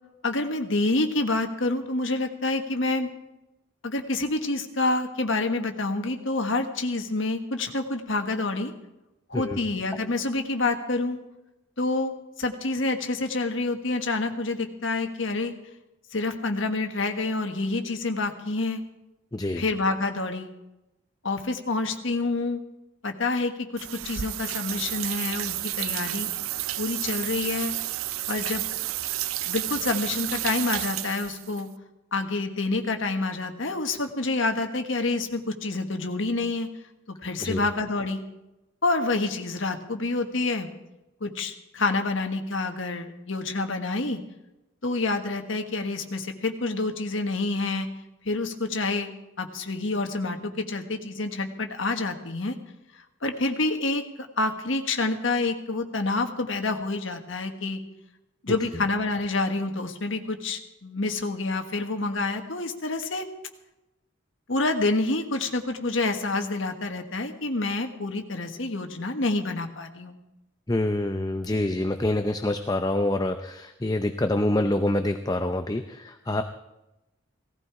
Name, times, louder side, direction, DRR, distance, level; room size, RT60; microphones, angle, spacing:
voice 1, 0.2-3.1 3.8-8.7 9.3-11.2 11.8-15.5 16.1-18.8 19.6-20.5 21.2-22.6 23.0-26.3 26.8-27.7 28.3-28.6 29.4-31.7 32.1-36.7 37.1-38.2 38.8-40.7 41.2-44.2 44.8-47.9 48.2-49.1 49.4-52.5 53.2-54.0 54.4-57.8 58.4-63.2 64.5-70.2, left 2 dB, 65° left, 5 dB, 1.5 m, -28 dB
voice 2, 19.3-19.6 37.4-37.7 58.5-58.8 70.7-76.4, left 1 dB, 20° left, 6 dB, 0.6 m, -26 dB
sound 1, 23.8-31.6, right 14 dB, 90° right, 0.5 m, -31 dB
17.5 x 14.5 x 4.8 m, 0.96 s
head